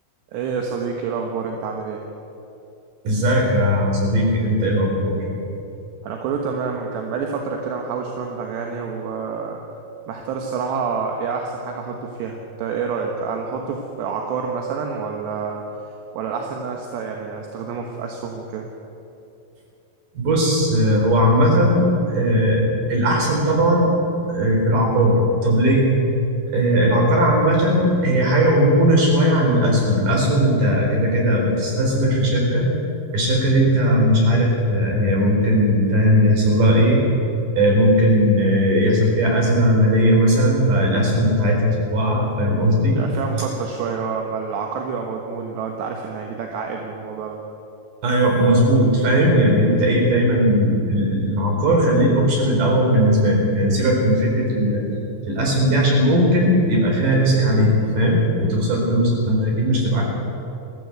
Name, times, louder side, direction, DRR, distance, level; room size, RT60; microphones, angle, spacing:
voice 1, 0.3-2.0 6.0-9.6 10.1-15.6 16.1-18.7 42.9-47.4, right 5 dB, 75° right, 2 dB, 3.5 m, -28 dB
voice 2, 3.0-5.2 20.1-23.9 24.3-25.9 26.5-32.7 33.1-37.0 37.5-43.0 48.0-54.8 55.3-60.0, equal, 50° right, 0 dB, 5.7 m, -18 dB
21.5 x 15.0 x 8.1 m, 2.8 s
omnidirectional pair, 5.1 m